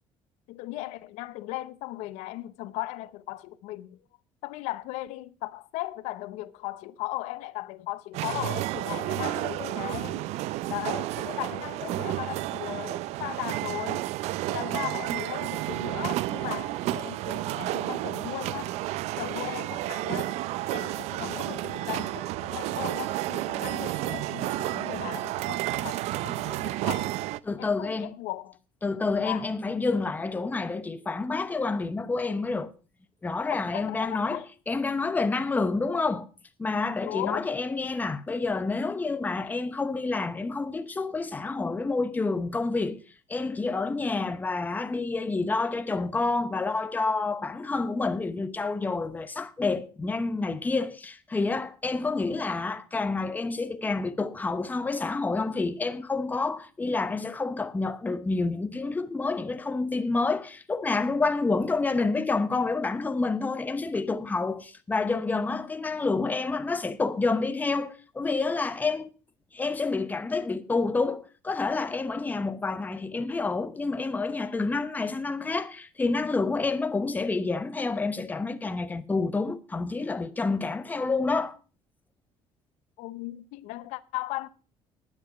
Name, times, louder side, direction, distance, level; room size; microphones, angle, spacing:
voice 1, 0.5-4.0 4.4-10.2 10.7-14.1 14.5-18.7 19.2-20.4 20.7-27.1 27.6-28.6 29.2-29.5 33.7-34.5 37.0-37.4 83.0-84.5, left 18 dB, 90° left, 0.7 m, -37 dB
sound 1, 8.1-27.4, right 16 dB, 75° right, 0.5 m, -31 dB
voice 2, 27.4-28.1 28.8-32.7 33.2-36.3 36.6-43.0 43.3-69.1 69.5-81.5, left 3 dB, 15° left, 0.9 m, -28 dB
10.5 x 9.8 x 5.9 m
cardioid pair, 130°, 11 cm